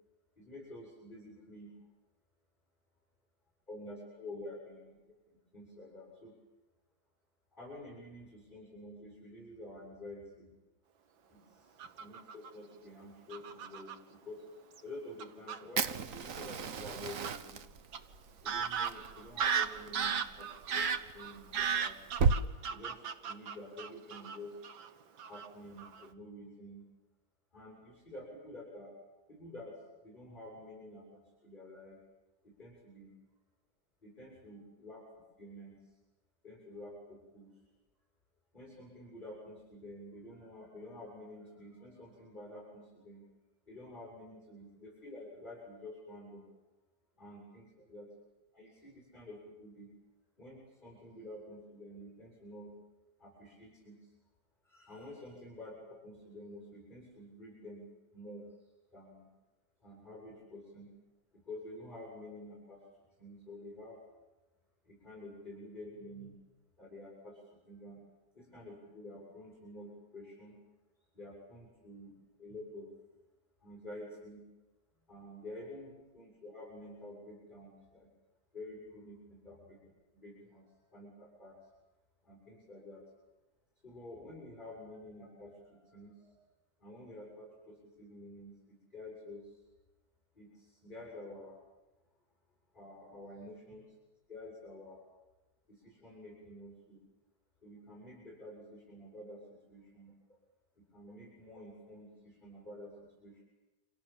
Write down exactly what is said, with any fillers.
It makes us basically understand what we are doing, things like that. So having a meaning to something also it reduces our anxiety. It's, it makes us not to be anxious and worried because a lot of the times why people other people are worried is they don't know they don't have any meaning attached to everything in their life. They just believe that everything is just happening for no reason. And you see that people that are people that they don't have meaning attached to their life, they tend to be they tend to lack fulfillment, tend to lack purpose. When something good happens to them, they don't know how, they don't have meaning to it. When something bad happens to them, they don't have meaning to it. They feel like life is just random and things like that. And you see this kind of people, they, when something good happens to them, they tend to not appreciate it. And when something bad happens to them also, it tends to break them more than an average person because they don't have meaning attached to things or they have a kind of deluded meaning that they are attached to things. And this kind of people they are prone to more depression, they are prone to a lot of anxiety, and they are even prone to have mental breakdowns, like very chronic mental break- breakdowns, panic attacks, and things like that. So, but when we have meaning attached to things, and when we attach positive meanings, it guides us, it guides our our, our emotions, it guides our decision making also. So we can make better decision about that situation. We can make more informed decision about that situation.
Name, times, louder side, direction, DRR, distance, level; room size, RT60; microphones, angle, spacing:
voice 1, 0.4-1.8 3.7-6.3 7.5-10.5 11.3-14.5 14.8-17.8 18.4-22.0 22.7-24.6 25.3-26.9 27.5-28.9 29.3-32.0 32.4-33.1 34.0-35.1 35.4-35.9 36.4-37.6 38.5-43.3 43.7-46.5 47.2-48.1 48.5-49.9 50.4-52.8 53.2-54.1 54.6-58.5 58.9-59.3 59.8-60.9 61.4-62.8 63.2-64.0 64.8-66.3 66.8-68.0 68.3-70.6 71.1-72.9 73.6-74.5 75.1-78.1 78.5-81.6 82.2-83.0 83.8-86.4 86.8-89.6 90.3-91.6 92.7-94.0 94.3-95.0 95.7-97.0 97.6-100.4 100.8-103.4, left 1 dB, 25° left, -2 dB, 7.8 m, -49 dB
Fowl / Bird vocalization bird call bird song, 11.8-12.5 13.3-14.0 14.8-14.9 15.2-15.6 17.2-17.4 17.9-18.0 18.5-24.4 24.6-24.9 25.2-25.5 25.8-26.0, right 7 dB, 90° right, 2.3 m, -35 dB
Fire, 15.8-22.4, right 5 dB, 50° right, 1.4 m, -36 dB
28.5 x 27.5 x 7.5 m, 1.1 s
omnidirectional pair, 2.1 m